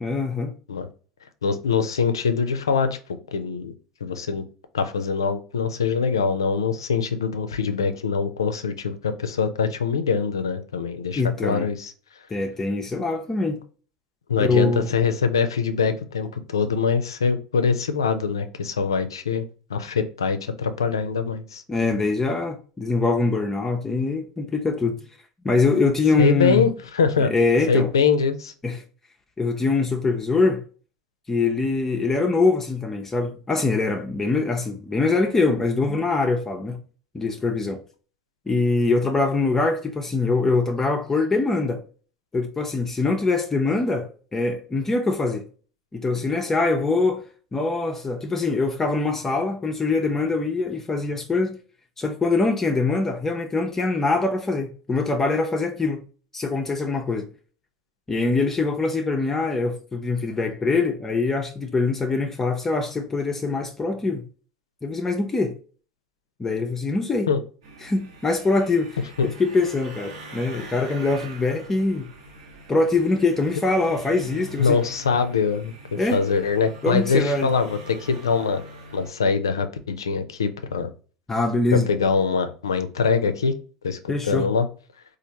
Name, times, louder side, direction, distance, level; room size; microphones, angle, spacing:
voice 1, 0.0-0.5 11.2-11.7 12.3-13.6 14.4-14.9 21.7-25.1 25.4-26.6 27.2-27.9 28.6-28.8 29.4-30.6 31.3-36.8 37.1-37.8 38.5-41.8 42.3-45.4 45.9-47.2 47.5-51.6 52.0-56.0 56.3-57.3 58.1-64.2 64.8-65.6 66.4-67.3 67.8-72.1 72.7-74.8 76.0-76.2 76.8-77.5 81.3-81.9 84.1-84.5, left 3 dB, 15° left, 0.5 m, -23 dB
voice 2, 1.4-3.7 4.0-4.4 4.7-11.9 14.3-19.4 19.7-21.6 26.2-27.3 27.7-28.5 67.3-67.4 69.2-69.3 74.6-78.6 78.9-80.9 81.7-83.5 83.8-84.7, left 5 dB, 75° left, 0.4 m, -23 dB
sound 1, 67.6-79.1, right 2 dB, 65° right, 1.2 m, -43 dB
4.3 x 2.4 x 2.8 m
figure-of-eight pair, 75°, 2 cm